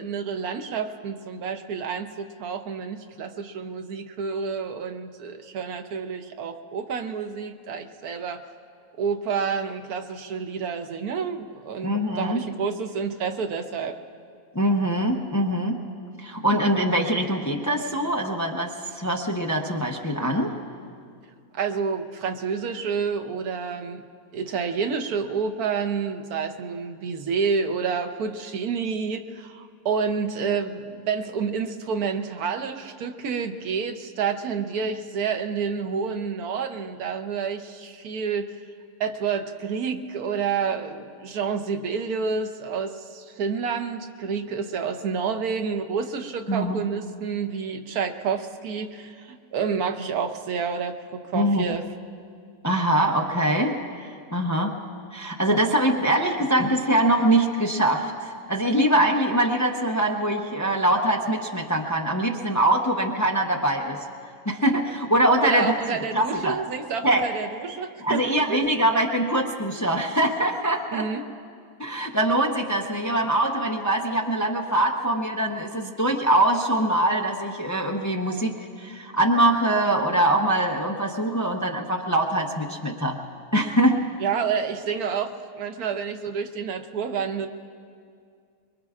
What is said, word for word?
innere Landschaften zum Beispiel einzutauchen, wenn ich klassische Musik höre. Und, äh, ich höre natürlich auch Opernmusik, da ich selber Opern und klassische Lieder singe. Und da habe ich ein Mhm. großes Interesse deshalb. Mhm, mhm. Und, und in welche Richtung geht das so? Also wa- was hörst du dir da zum Beispiel an? Also französische oder italienische Opern, sei es nun Bizet oder Puccini. Und äh, wenn es um instrumentale Stücke geht, da tendiere ich sehr in den hohen Norden. Da höre ich viel Edward Grieg oder Jean Sibelius aus Finnland. Grieg ist ja aus Norwegen. Russische Mhm. Komponisten wie Tschaikowski ähm, mag ich auch sehr oder Prokofjew. Mhm. Aha, okay. Aha. Also das habe ich ehrlich gesagt bisher noch nicht geschafft. Also ich liebe eigentlich immer Lieder zu hören, wo ich äh, lauthals mitschmettern kann. Am liebsten im Auto, wenn keiner dabei ist. Oder unter der Oder auch unter Dusche, der Dusche? Klassiker. Singst du auch Ja, unter der Dusche? also eher weniger, aber ich bin Kurzduscher. Mhm. Dann lohnt sich das nicht. Aber im Auto, wenn ich weiß, ich habe eine lange Fahrt vor mir, dann ist es durchaus schon mal, dass ich äh, irgendwie Musik anmache oder auch mal irgendwas suche und dann einfach lauthals mitschmetter. Ja, oder ich singe auch manchmal, wenn ich so durch die Natur wandere.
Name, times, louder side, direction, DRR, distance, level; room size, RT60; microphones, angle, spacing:
voice 1, 0.0-8.4 9.0-14.0 21.5-24.0 24.3-38.5 39.0-51.8 65.4-68.2 68.5-68.7 70.9-71.3 84.2-87.5, right 6 dB, 85° right, 7 dB, 1.3 m, -29 dB
voice 2, 11.8-12.5 14.5-15.8 16.2-20.5 46.5-46.8 51.3-51.6 52.6-53.8 54.3-54.7 55.1-64.0 64.5-65.7 66.1-66.6 67.0-67.2 68.0-71.1 71.8-83.2 83.5-84.0, right 1 dB, 20° left, 2 dB, 0.5 m, -23 dB
24.5 x 23.0 x 2.4 m, 2.2 s
omnidirectional pair, 1.5 m